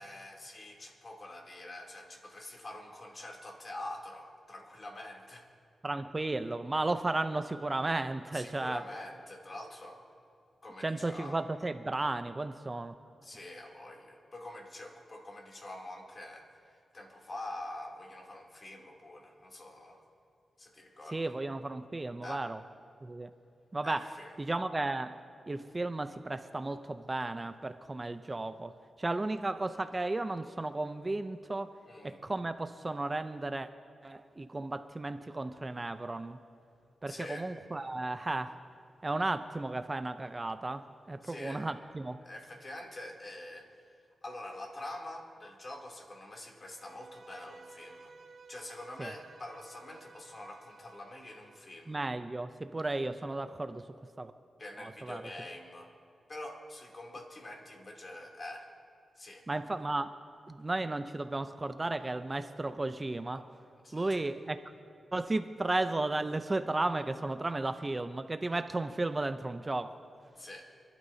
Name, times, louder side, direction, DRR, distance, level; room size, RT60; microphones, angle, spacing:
voice 1, 0.0-5.5 8.3-10.0 10.6-11.4 13.2-20.0 20.6-21.2 22.2-22.5 23.8-24.3 31.9-32.2 37.1-37.5 41.2-41.6 42.2-48.1 48.5-52.0 54.6-55.9 56.3-58.7 59.2-59.4 63.8-64.3 70.3-70.6, left 1 dB, 40° left, -1 dB, 3.1 m, -46 dB
voice 2, 5.8-8.8 10.8-12.9 21.1-22.6 23.0-23.3 23.7-24.1 24.4-25.2 25.5-31.7 32.0-33.7 34.0-36.4 37.0-38.6 39.0-42.2 49.0-49.1 51.9-53.9 54.2-54.3 54.8-55.3 59.5-60.2 60.5-63.5 63.9-64.6 65.1-70.0, right 2 dB, 30° right, 9 dB, 0.6 m, -34 dB
Bowed string instrument, 46.7-51.7, right 4 dB, 60° right, 0.9 m, -55 dB
27.5 x 12.0 x 2.8 m, 2.7 s
cardioid pair, 65°, 0 cm